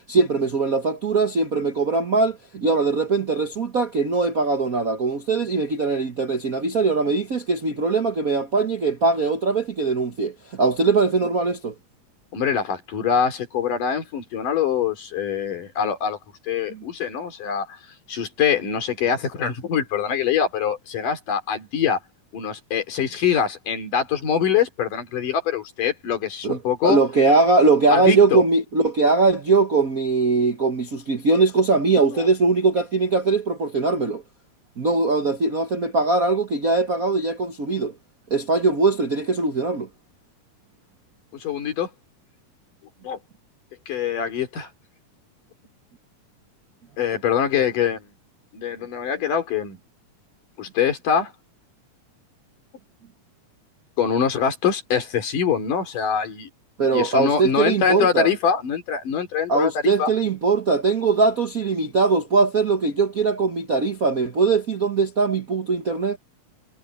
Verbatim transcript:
Siempre me suben la factura, siempre me cobran mal y ahora de repente resulta que no he pagado nada con ustedes y me quitan el internet sin avisar y ahora me dices que es mi problema, que me apañe, que pague otra vez y que denuncie. ¿A usted le parece normal esto? Hombre, la factura se cobrará en función a los eh, a, lo, a lo que usted use, ¿no? O sea, si usted no sé qué hace con el móvil, perdona que le diga, pero se gasta al día unos eh, seis gigas en datos móviles, perdón que le diga, pero usted lo que es un poco lo que haga lo que haga yo con mi lo que haga yo con mi con mi suscripción es cosa mía. Ustedes lo único que tienen que hacer es proporcionármelo, no no hacerme pagar algo que ya he pagado y ya he consumido. Es fallo vuestro y tenéis que solucionarlo. Un segundito. Es que aquí está. Eh, perdona que, que de donde me había quedado que usted está con unos gastos excesivos, ¿no? O sea, y, Pero y eso no, no entra dentro de la tarifa, no entra, no entra dentro de la tarifa. ¿A usted qué le importa? Tengo datos ilimitados, puedo hacer lo que yo quiera con mi tarifa. ¿Me puede decir dónde está mi puto internet?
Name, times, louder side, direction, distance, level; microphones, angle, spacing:
voice 1, 0.1-11.7 16.7-16.8 26.4-26.6 26.8-34.2 34.8-37.9 38.3-39.9 56.8-58.3 59.5-66.2, right 3 dB, 65° right, 0.8 m, -21 dB
voice 2, 12.3-16.2 16.5-17.8 18.1-22.0 22.3-27.0 27.9-28.4 32.1-32.3 41.3-41.9 43.0-43.2 43.9-44.7 47.0-48.1 48.5-49.8 50.6-51.3 54.0-56.5 56.9-60.1, left 7 dB, 80° left, 4.8 m, -24 dB
omnidirectional pair, 3.7 m